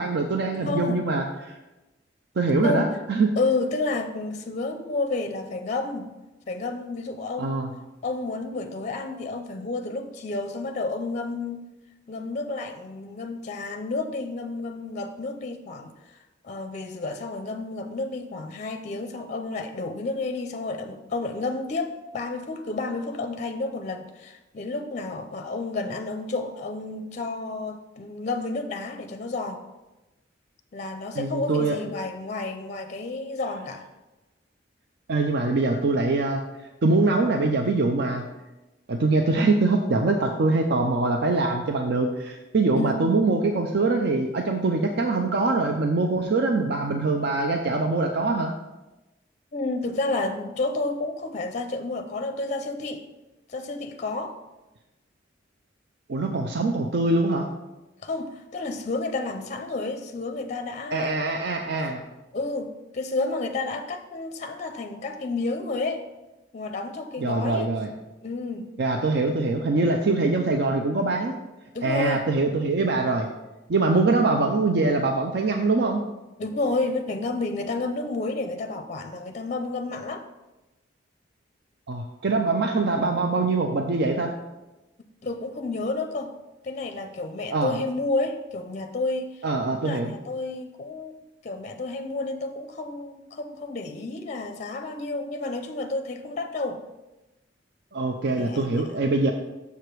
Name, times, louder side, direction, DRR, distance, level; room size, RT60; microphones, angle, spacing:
voice 1, 0.0-1.6 2.4-3.3 7.4-7.7 31.2-31.8 35.1-36.4 36.8-38.2 38.9-48.5 56.1-57.5 60.9-62.0 67.2-67.9 68.8-71.3 71.8-73.3 73.7-76.0 81.9-84.3 87.5-87.7 89.4-90.2 97.9-99.3, right 3 dB, 60° right, 3 dB, 0.5 m, -23 dB
voice 2, 0.6-1.0 2.6-2.9 3.4-6.1 6.5-7.7 8.0-11.6 12.1-16.2 16.4-29.6 30.7-33.8 42.8-43.0 49.5-53.0 53.5-54.4 58.0-61.2 62.3-66.0 66.5-67.7 68.2-68.7 71.7-72.3 76.4-80.3 85.2-86.3 86.6-89.4 89.8-96.8 98.2-98.9, left 3 dB, 40° left, 7 dB, 0.5 m, -30 dB
6.8 x 5.0 x 4.6 m, 1.0 s
head